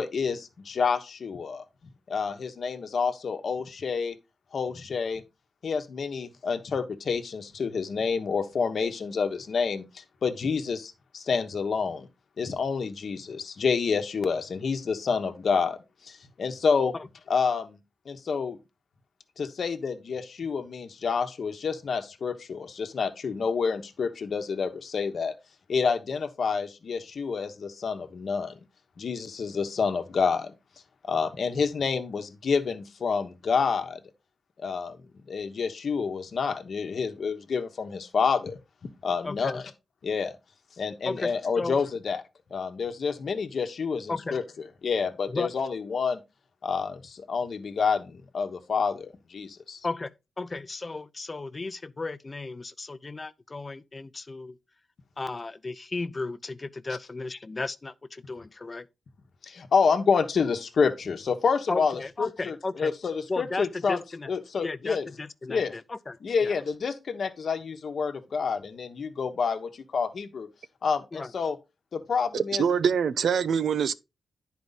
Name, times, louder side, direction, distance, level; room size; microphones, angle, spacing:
voice 1, 0.0-1.6 2.1-4.1 4.5-5.2 5.6-12.1 12.4-15.8 16.0-16.9 17.3-17.8 18.1-18.6 19.4-25.3 25.7-28.6 29.0-30.5 31.0-34.0 34.6-35.0 35.3-38.6 39.0-39.6 40.0-40.3 40.8-42.2 42.5-44.4 44.8-46.2 46.6-49.8 59.4-64.0 64.3-65.1 65.5-65.8 66.2-70.5 70.8-71.6 71.9-72.6, left 5 dB, 65° left, 1.1 m, -28 dB
voice 2, 39.2-39.6 41.0-41.8 44.1-44.4 45.3-45.5 49.8-54.6 55.2-58.9 61.7-62.9 63.3-64.3 64.6-66.5 71.1-71.3, left 3 dB, 30° left, 0.6 m, -34 dB
voice 3, 72.3-73.9, right 7 dB, 80° right, 0.6 m, -24 dB
10.5 x 4.6 x 4.0 m
cardioid pair, 85°, 0 cm